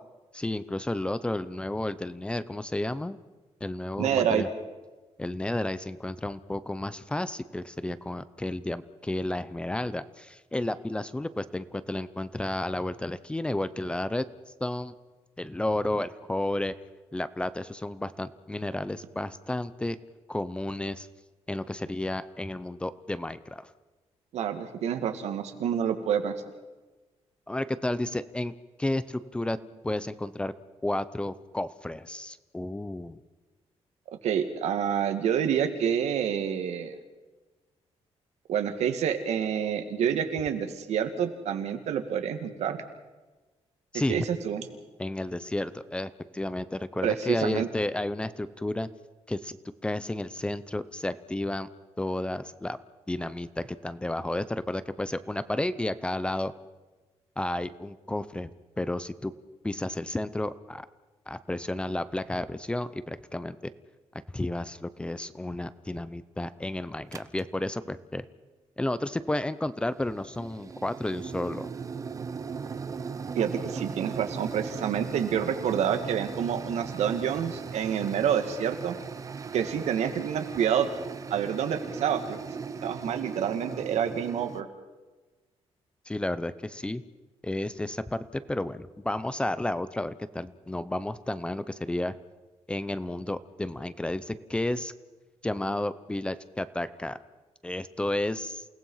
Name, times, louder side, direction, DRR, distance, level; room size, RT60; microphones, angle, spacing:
voice 1, 0.3-3.2 3.6-4.5 5.2-14.3 14.6-14.9 15.4-16.7 17.1-20.0 20.3-21.1 21.5-23.7 27.5-28.5 28.8-29.6 29.8-30.5 30.8-33.2 43.9-44.3 45.0-48.9 49.3-51.7 52.0-52.8 53.1-56.5 57.4-58.5 58.8-59.3 59.6-60.9 61.3-63.7 64.3-68.2 68.8-71.7 86.1-87.0 87.4-92.1 92.7-94.9 95.4-97.2 97.6-98.6, left 1 dB, 10° left, 15 dB, 0.6 m, -32 dB
voice 2, 4.0-4.4 24.3-26.3 34.2-36.9 38.5-42.8 44.1-44.7 47.0-47.7 73.4-78.9 79.5-80.9 81.3-82.4 82.8-84.7, right 8 dB, 85° right, 7 dB, 2.3 m, -28 dB
sound 1, 67.1-67.4 69.7-84.6, right 5 dB, 30° right, 0.7 m, -38 dB
28.5 x 18.5 x 5.7 m, 1.2 s
wide cardioid pair, 175°, 11 cm